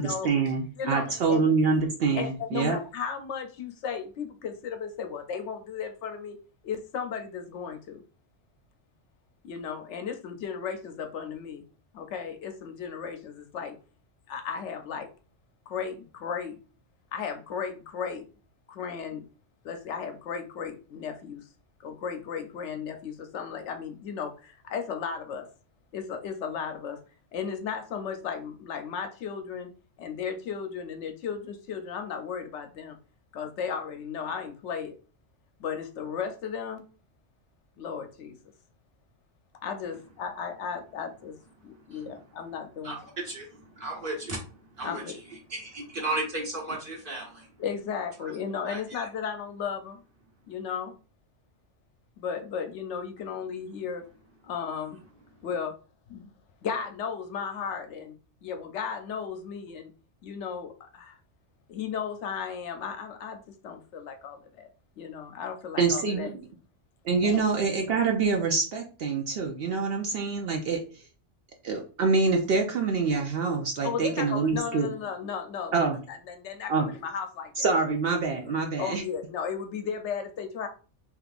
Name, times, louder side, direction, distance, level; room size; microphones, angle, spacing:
voice 1, 0.0-2.8 65.8-66.3 67.0-70.8 71.6-74.9 75.7-76.0 76.7-76.9 77.6-79.0, right 4 dB, 60° right, 0.7 m, -26 dB
voice 2, 0.8-1.4 2.1-6.4 6.6-8.0 9.4-11.6 11.9-13.8 14.3-15.1 15.7-16.6 17.1-18.3 18.7-19.2 19.6-21.5 21.8-25.5 25.9-27.0 27.3-29.7 30.0-33.0 33.3-35.0 35.6-36.8 37.8-38.4 39.6-41.4 41.6-43.0 44.8-45.1 47.6-50.0 50.5-50.9 52.2-54.0 54.4-55.0 55.4-55.7 56.1-56.3 56.6-58.2 58.4-59.9 60.2-61.2 61.7-64.7 65.0-66.3 67.2-67.4 73.8-77.7 78.4-78.5 78.8-80.7, left 6 dB, 75° left, 0.9 m, -35 dB
voice 3, 43.2-45.0 45.5-47.5 48.2-48.3 48.7-49.1, right 2 dB, 45° right, 1.3 m, -35 dB
3.5 x 2.9 x 2.4 m
omnidirectional pair, 1.2 m